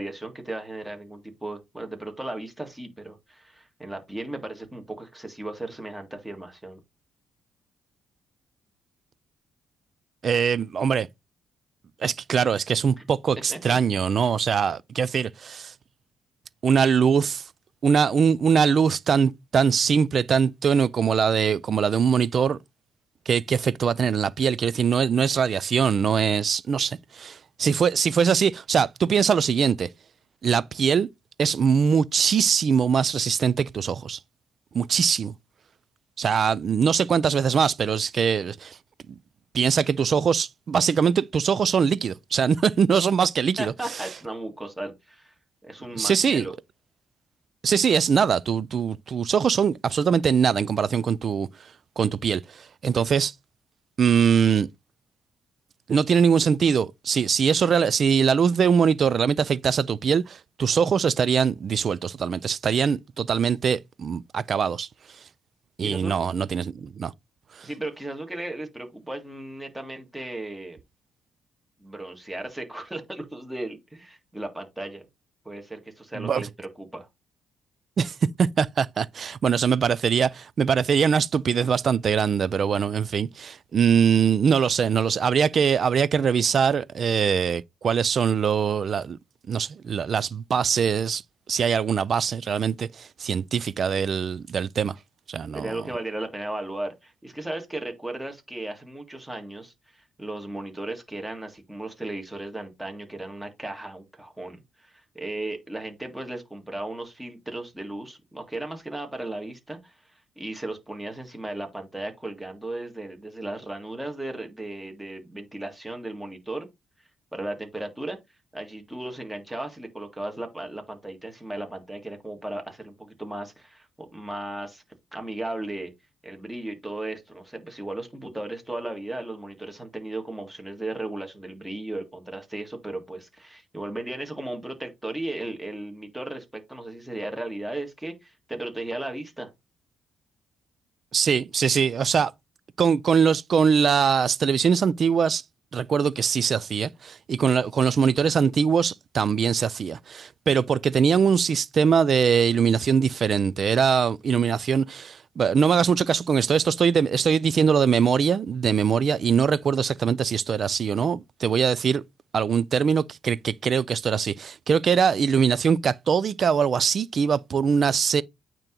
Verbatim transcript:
radiación que te va a generar ningún tipo de, bueno, de pronto a la vista sí, pero en la piel me parece como un poco excesivo hacer semejante afirmación. Eh, hombre, es que claro, es que es un poco extraño, ¿no? O sea, quiero decir, una luz, una, un- una luz tan, tan simple, tan tenue como la de, como la de un monitor, ¿qué, qué efecto va a tener en la piel? Quiero decir, no es, no es radiación, no es, no sé. Si fue, si fuese así, o sea, tú piensas lo siguiente, la piel es muchísimo más resistente que tus ojos. Muchísimo. O sea, no sé cuántas veces más, pero es que piensa que tus ojos, básicamente tus ojos son líquido. O sea, no, no son más que líquido. Es una mucosa, es un Sí, sí, maselo. sí, sí, es nada. Tu- tu- tus ojos son absolutamente nada en comparación con tu, con tu piel. Entonces, mm, no tiene ningún sentido. Si, si eso real- si la luz de un monitor realmente afectase a tu piel, tus ojos estarían disueltos totalmente, estarían totalmente mm, acabados. Quizás Y lo, no, no tienes, no. sí, pero quizás lo que le- les preocupa es netamente broncearse con la luz del- de la pantalla. Puede ser que esto sea lo que les preocupa. Bueno, eso me parecería, me parecería una estupidez bastante grande, pero bueno, en fin. Mm, no lo sé, no lo sé. Habría que, habría que revisar eh, cuáles son lo, la- no sé, la- las bases, si hay alguna base realmente científica del, del tema. O sea, Sería algo que no. valiera la pena evaluar. Y es que sabes que recuerdas que hace muchos años los monitores que eran así como los televisores de antaño, que eran una caja, un cajón, eh, la gente pues les compraba unos filtros de luz, aunque era más que nada para la vista, y se los ponías encima de la pantalla colgando desde, desde las ranuras de, re- de de ventilación del monitor para la temperatura. Allí tú los enganchabas y le colocabas la, pa- la pantallita encima de la pantalla, que era como para hacer un poquito más, o- más amigable el brillo y todo esto. No sé, pues igual los computadores toda la vida, los monitores han tenido como opciones de regulación del brillo, el contraste y eso, pero pues igual vendían eso como un protector y el, el mito al respecto, no sé si sería realidad, es que te protegía la vista. Sí, sí, sí. O sea, con, con los, con las televisiones antiguas recuerdo que sí se hacía. Y con, la- con los monitores antiguos también se hacía. Pero porque tenían un sistema de iluminación diferente. Era iluminación. Bueno, no me hagas mucho caso con esto. Esto estoy, de- estoy diciéndolo de memoria, de memoria, y no recuerdo exactamente si esto era así o no. Te voy a decir algún término que, cre- que creo que esto era así. Creo que era iluminación catódica o algo así, que iba por una serie.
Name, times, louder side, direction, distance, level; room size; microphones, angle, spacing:
voice 1, 0.0-6.8 13.5-13.6 43.6-45.3 45.6-46.5 65.8-66.1 67.6-70.8 71.8-75.1 75.5-77.1 95.5-110.0 110.4-116.7 117.3-118.2 118.5-124.8 125.1-125.9 126.2-139.5, right 2 dB, 10° right, 1.8 m, -36 dB
voice 2, 10.2-11.1 12.0-15.7 16.6-17.4 17.8-22.6 23.3-29.9 30.4-31.1 31.4-34.2 34.7-35.3 36.2-38.8 39.1-39.2 39.5-43.7 45.9-46.5 47.6-51.5 52.0-53.3 54.0-54.7 55.9-64.9 65.8-67.1 67.6-67.7 76.1-76.4 78.0-89.2 89.5-91.2 91.5-94.9 95.3-95.7 141.1-142.3 142.8-145.4 145.7-162.0 162.3-168.2, right 6 dB, 50° right, 0.4 m, -22 dB
8.9 x 3.0 x 3.8 m
cardioid pair, 90°, 0 cm